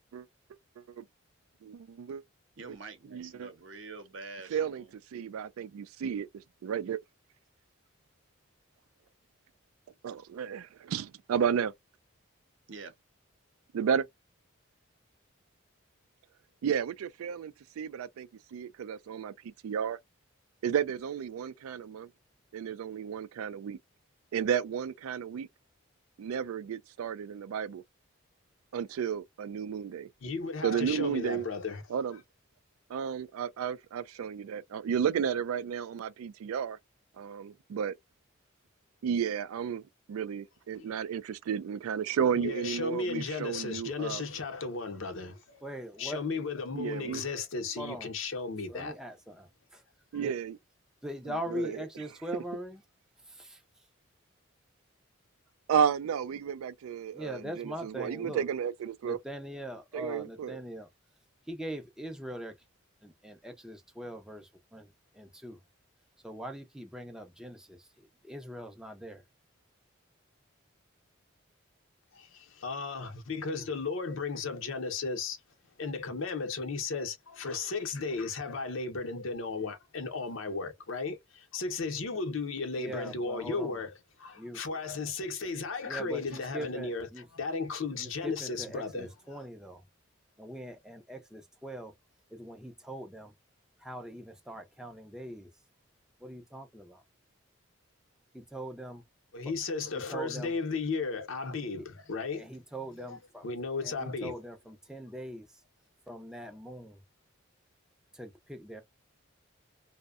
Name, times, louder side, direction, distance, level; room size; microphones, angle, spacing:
voice 1, 2.6-5.0 9.0-9.1 12.7-12.9, right 4 dB, 65° right, 0.7 m, -46 dB
voice 2, 3.1-3.5 4.5-4.8 5.1-6.3 6.6-7.0 10.0-11.7 13.7-14.1 16.6-19.3 19.6-20.0 20.6-22.1 22.5-23.8 24.3-25.5 26.2-27.8 28.7-30.1 30.6-31.4 31.9-32.2 32.9-36.8 37.2-37.9 39.0-39.8 40.1-44.2 46.7-47.2 50.1-50.6 51.5-51.8 55.7-59.2 59.9-60.6, right 7 dB, 90° right, 0.3 m, -32 dB
voice 3, 30.2-31.8 40.8-40.9 42.4-45.6 46.0-48.9 72.1-75.4 75.8-83.9 84.2-87.1 87.3-89.1 99.3-102.6 103.0-103.2 103.4-104.3, left 4 dB, 70° left, 0.7 m, -35 dB
voice 4, 45.6-46.2 47.1-47.3 47.8-48.1 48.7-49.8 50.2-50.3 51.0-52.8 53.2-53.9 57.1-58.5 59.0-60.9 61.4-62.6 63.0-65.6 66.2-69.2 82.8-83.8 84.4-84.6 85.8-87.3 88.0-89.8 90.4-91.9 92.3-93.3 93.8-95.5 96.2-97.0 98.3-99.0 99.4-99.5 99.9-100.5 102.4-103.5 103.8-105.6 106.1-107.0 108.1-108.8, right 1 dB, 5° right, 0.4 m, -42 dB
2.6 x 2.1 x 2.3 m
head